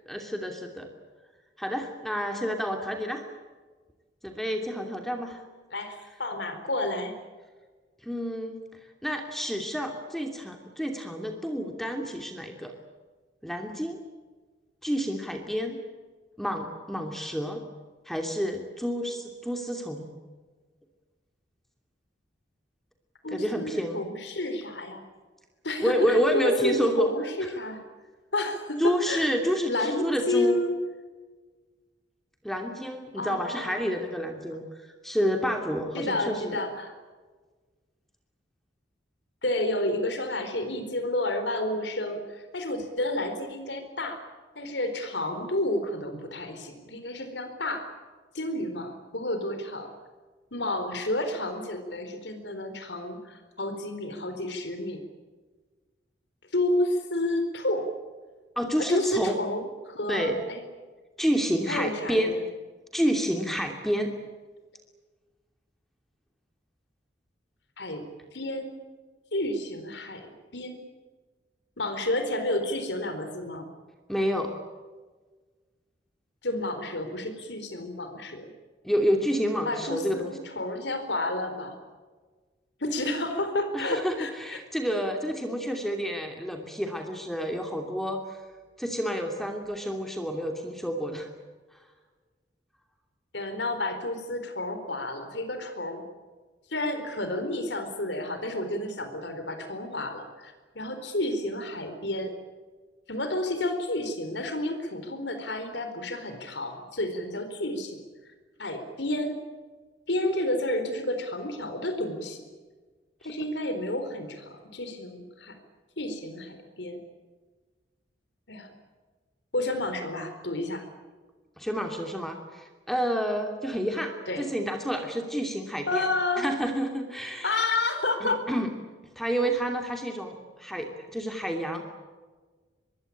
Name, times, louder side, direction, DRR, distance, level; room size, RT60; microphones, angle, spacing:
voice 1, 0.1-0.9 1.6-3.2 4.2-5.4 8.0-8.6 9.0-12.7 13.4-14.0 14.8-15.8 16.4-17.6 18.1-20.1 23.3-24.0 25.8-27.1 28.8-30.6 32.4-34.7 35.0-36.6 58.6-59.4 60.1-60.4 61.2-62.3 62.9-64.1 74.1-74.5 78.8-80.4 83.7-88.4 88.8-91.3 121.6-126.0 126.4-127.6 128.2-128.7 129.2-131.8, equal, ahead, 3 dB, 2.7 m, -29 dB
voice 2, 5.7-7.2 23.2-25.0 25.6-27.8 28.3-29.4 29.7-30.7 33.2-33.8 35.9-36.9 39.4-44.2 44.6-47.9 48.3-49.9 50.5-55.0 56.5-57.9 58.8-60.6 61.7-62.3 67.8-68.0 68.3-68.8 69.3-70.3 70.5-70.8 71.8-73.7 76.4-78.5 79.6-81.7 82.8-84.6 93.3-96.0 96.7-102.3 103.1-108.0 108.6-109.4 110.1-112.4 113.2-115.5 116.0-117.0 118.5-118.7 119.5-120.9 124.3-124.4 125.9-126.5 127.4-128.4, left 1 dB, 75° left, 7 dB, 4.3 m, -30 dB
25.0 x 22.0 x 8.7 m, 1.4 s
head